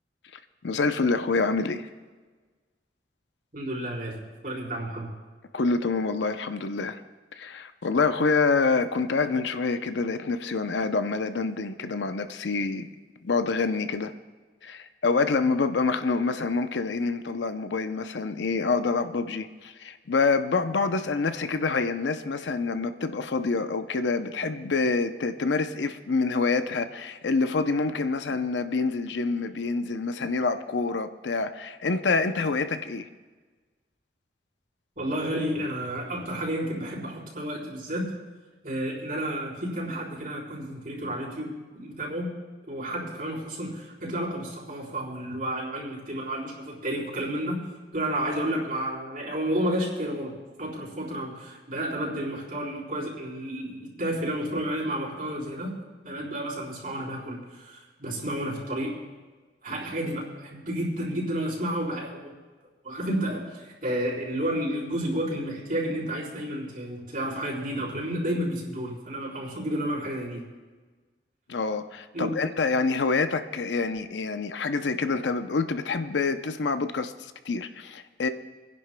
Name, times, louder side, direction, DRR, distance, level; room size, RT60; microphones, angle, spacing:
voice 1, 0.6-1.9 5.5-7.0 7.4-12.9 13.2-14.1 14.6-33.1 71.5-78.3, left 4 dB, 85° left, 9 dB, 0.6 m, -27 dB
voice 2, 3.5-5.1 35.0-38.1 38.6-42.3 42.7-47.7 47.9-55.8 56.0-59.0 59.6-62.3 62.8-70.5 72.1-72.3, right 1 dB, 50° right, -4 dB, 3.9 m, -31 dB
27.5 x 10.5 x 2.2 m, 1.4 s
head